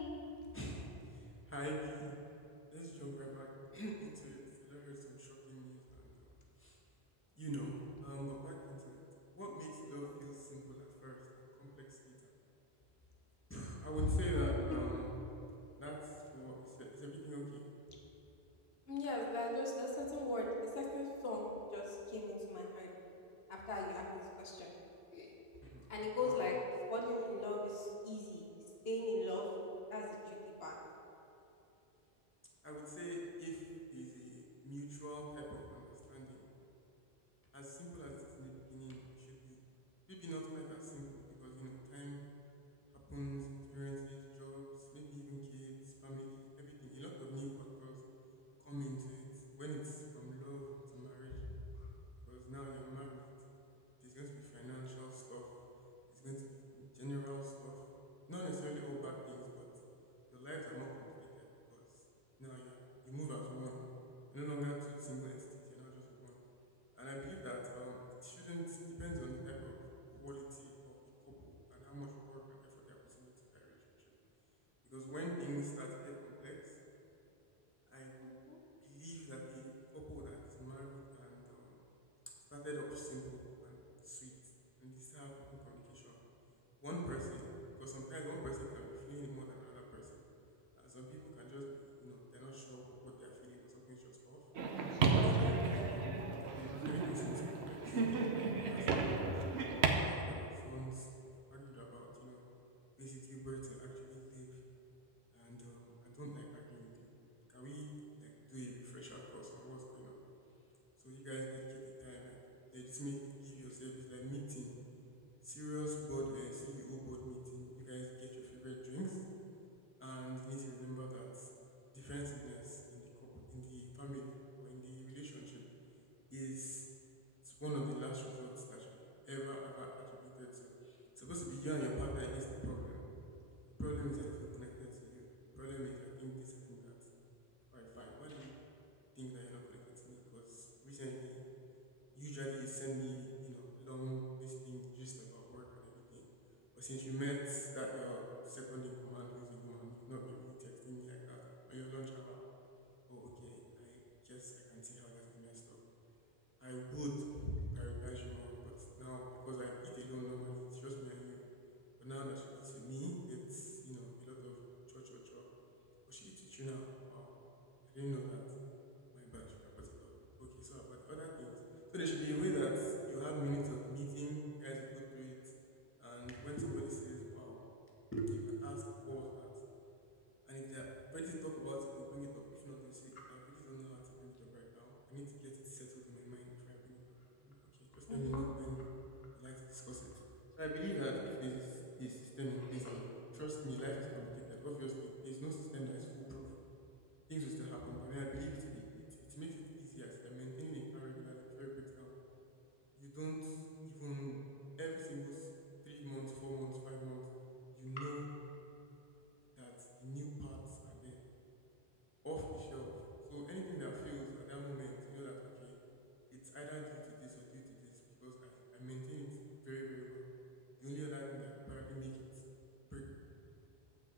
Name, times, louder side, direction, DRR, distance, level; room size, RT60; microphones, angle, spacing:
voice 1, 0.5-2.1 2.7-6.3 6.6-6.8 7.4-9.0 9.3-12.1 13.5-15.1 15.8-16.0 16.3-17.7 25.6-25.8 26.1-26.5 32.6-36.5 37.5-39.6 40.1-42.2 43.1-45.7 46.0-48.0 48.6-49.2 49.6-50.6 50.9-51.3 52.3-53.3 54.0-55.5 56.1-57.7 58.3-59.6 60.3-61.1 61.4-61.5 61.7-61.8 62.4-62.8 63.0-63.8 64.3-66.4 66.9-69.8 70.1-71.0 71.2-72.6 72.9-73.8 74.9-76.5 77.9-78.2 78.8-81.8 82.5-84.3 84.8-86.2 86.8-87.5 87.8-90.2 90.8-94.4 95.2-96.1 96.4-98.0 98.3-99.3 100.0-101.1 101.5-102.4 103.0-104.6 105.3-107.1 107.5-107.9 108.2-110.2 111.0-112.3 112.7-114.7 115.4-119.2 120.0-121.5 121.9-123.1 123.3-125.6 126.3-126.8 127.4-128.9 129.2-129.9 130.2-133.0 133.8-136.9 137.7-138.5 139.1-141.4 142.1-146.3 146.7-151.4 151.7-152.4 153.1-155.8 156.6-157.2 157.7-161.4 162.0-164.6 164.9-165.4 166.1-167.3 167.9-168.4 169.1-170.1 170.4-171.6 171.9-175.4 176.0-177.6 178.1-179.5 180.5-180.8 181.1-187.0 187.4-188.8 189.3-190.1 190.6-193.0 193.3-196.5 197.3-199.0 199.3-202.1 202.9-204.4 204.8-205.5 205.8-207.2 207.7-208.2 209.6-209.7 210.0-211.2 212.2-213.0 213.3-215.7 216.3-219.3 219.6-220.2 220.8-222.2 222.9-223.0, right 1 dB, 10° left, -2 dB, 1.5 m, -46 dB
voice 2, 14.0-14.8 18.9-22.9 23.5-24.7 25.1-25.3 25.9-26.6 26.9-28.4 28.8-29.5 29.9-30.7 51.3-51.5 51.8-51.9 75.0-75.1 78.2-78.6 138.4-138.5 188.1-188.5 192.7-193.1, left 2 dB, 70° left, -1 dB, 1.5 m, -39 dB
sound 1, 94.5-99.9, right 4 dB, 85° right, 1.1 m, -34 dB
8.2 x 6.2 x 7.5 m, 2.9 s
omnidirectional pair, 1.1 m